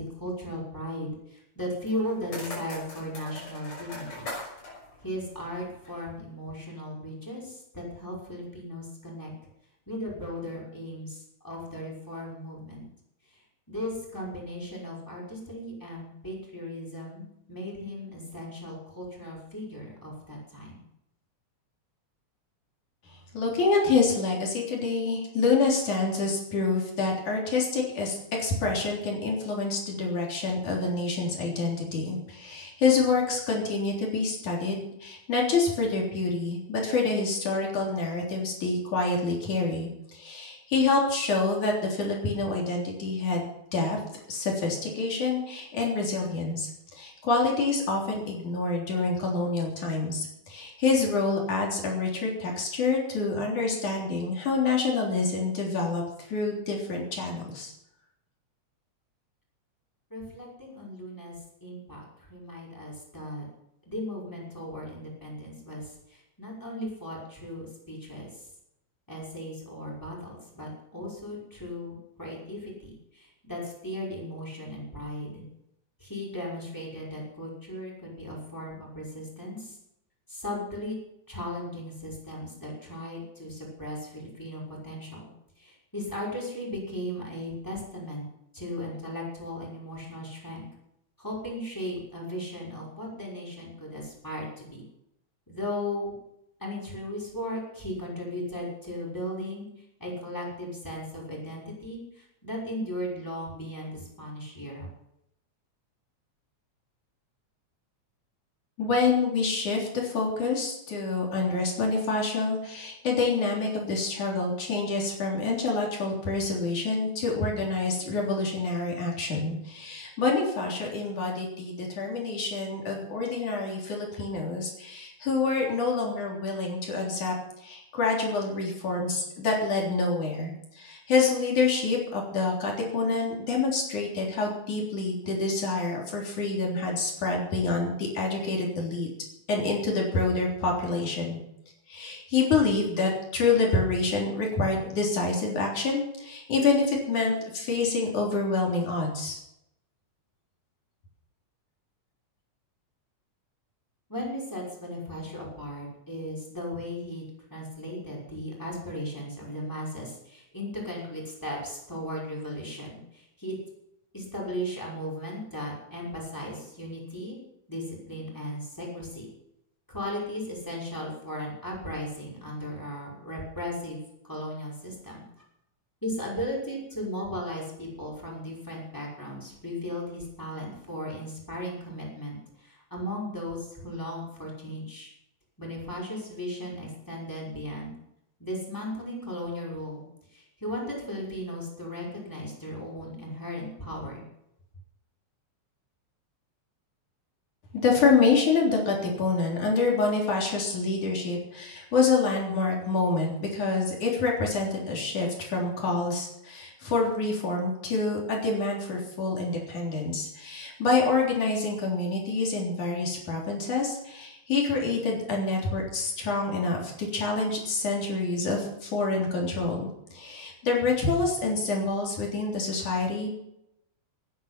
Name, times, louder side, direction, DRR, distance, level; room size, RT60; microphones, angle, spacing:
voice 1, 0.0-4.3 5.0-9.3 9.9-12.9 13.7-20.8 60.1-61.4 61.6-63.5 63.9-68.3 69.1-75.4 76.0-79.8 80.3-81.0 81.3-85.3 85.6-88.2 88.5-90.7 91.2-94.8 95.5-96.1 96.6-99.7 100.0-104.9 154.1-157.2 157.5-163.6 164.1-167.4 167.7-169.3 169.9-175.2 176.0-185.1 185.6-187.9 188.4-190.1 190.3-194.2, left 1 dB, 5° left, -4 dB, 5.6 m, -36 dB
sound 1, 1.9-6.0, left 2 dB, 60° left, 7.4 m, -41 dB
voice 2, 23.3-44.0 44.3-46.7 46.9-56.0 56.3-57.7 108.8-127.3 127.6-139.1 139.5-141.4 141.9-149.4 197.7-223.3, left 4 dB, 85° left, -1 dB, 5.0 m, -27 dB
19.0 x 10.0 x 6.0 m, 0.81 s
omnidirectional pair, 3.4 m